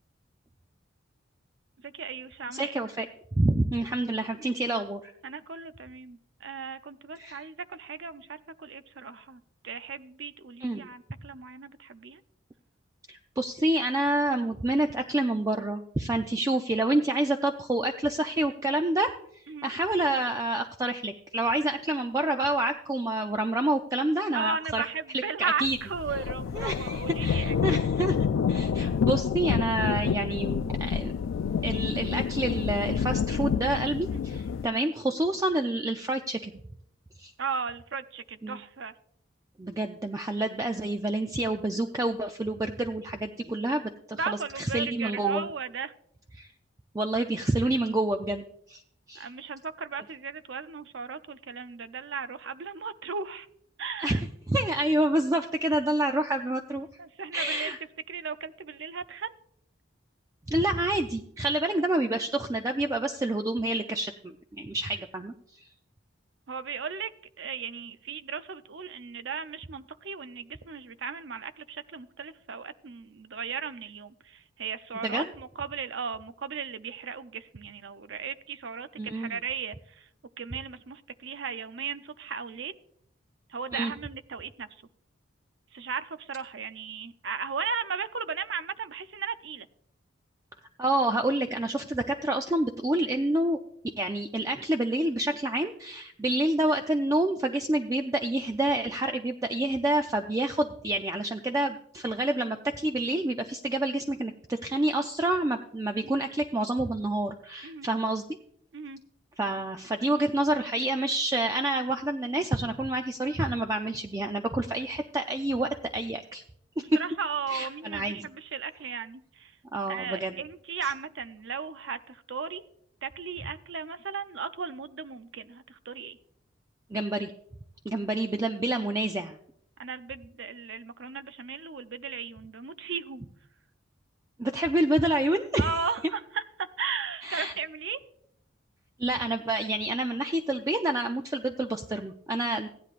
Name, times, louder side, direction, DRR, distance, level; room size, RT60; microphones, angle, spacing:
voice 1, 1.8-2.7 5.2-12.2 19.5-19.7 24.3-27.8 34.3-34.4 37.4-38.9 44.1-45.9 49.2-53.5 53.8-54.2 57.0-57.7 58.1-59.3 66.5-67.1 67.4-80.1 80.4-82.7 83.5-84.7 85.7-89.7 107.6-107.9 108.7-109.0 116.8-119.5 119.9-122.6 123.0-126.2 129.8-133.2 135.5-138.0, right 6 dB, 65° right, 11 dB, 0.5 m, -36 dB
voice 2, 2.5-3.1 3.4-5.1 7.2-7.4 10.6-10.9 13.1-24.9 25.4-25.8 26.5-28.2 28.5-31.1 31.6-36.5 37.2-37.3 38.4-38.6 39.6-43.8 44.1-45.5 46.4-46.5 46.9-48.8 49.1-49.3 54.0-56.9 57.3-57.8 60.5-65.3 75.0-75.3 79.0-79.4 83.7-83.9 90.8-93.6 94.0-108.2 109.4-116.4 116.8-117.0 117.5-118.2 119.7-120.4 126.9-127.3 127.9-129.4 134.4-135.8 137.2-137.5 139.0-142.7, right 1 dB, 15° right, 5 dB, 0.4 m, -28 dB
sound 1, 25.6-34.7, left 6 dB, 75° left, 0.3 m, -28 dB
15.5 x 10.0 x 2.5 m, 0.68 s
head